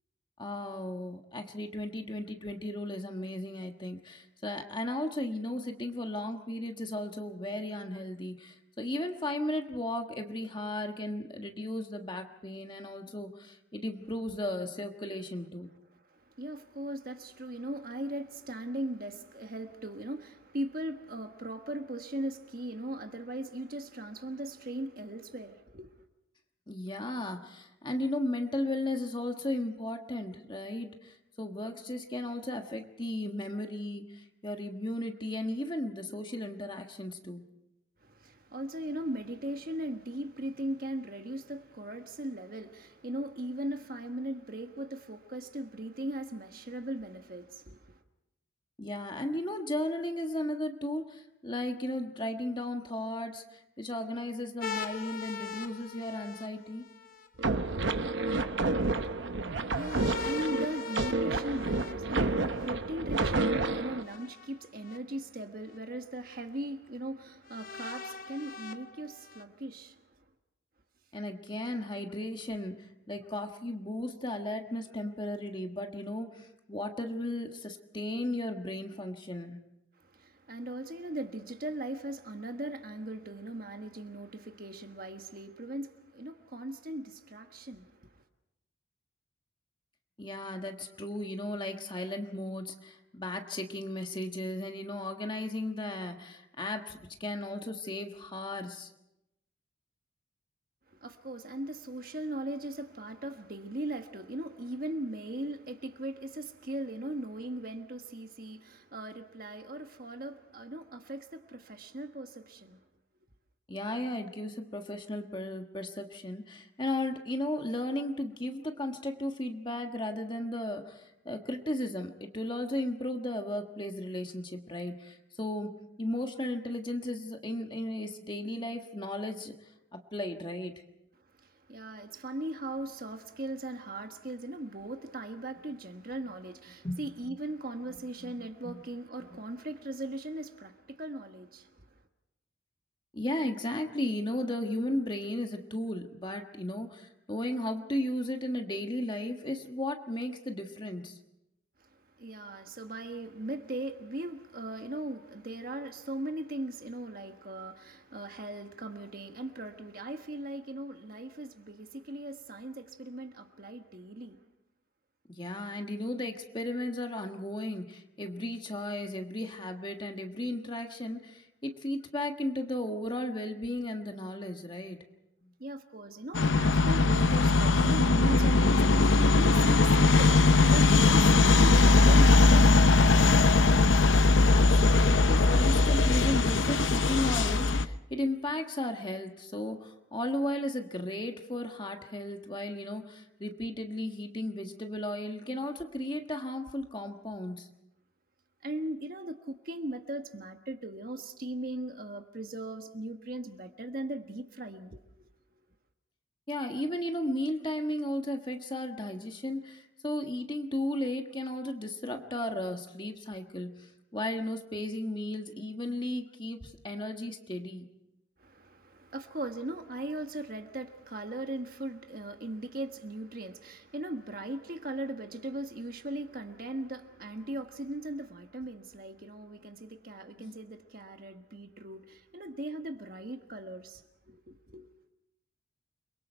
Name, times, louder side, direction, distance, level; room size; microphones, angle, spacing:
voice 1, 0.4-15.7 26.7-37.4 48.8-56.9 71.1-79.6 90.2-98.9 113.7-130.7 136.8-137.0 138.2-138.3 138.6-138.8 143.1-151.2 165.3-175.0 175.4-175.5 184.4-197.7 206.5-217.8 230.4-230.5, left 1 dB, 25° left, 1.5 m, -35 dB
voice 2, 16.1-26.0 38.0-47.9 58.5-70.0 80.0-88.2 100.9-112.8 131.4-141.9 151.8-151.9 152.2-164.4 175.6-183.3 198.6-205.3 218.4-234.9, right 1 dB, 50° right, 1.4 m, -39 dB
sound 1, 54.6-57.3 59.7-62.7 64.0-65.0 65.7-65.8 67.4-69.4, left 6 dB, 50° left, 0.9 m, -41 dB
sound 2, 57.4-64.0, right 3 dB, 75° right, 0.9 m, -30 dB
sound 3, 176.3-187.9, left 3 dB, 85° left, 0.7 m, -21 dB
29.5 x 22.5 x 4.6 m
head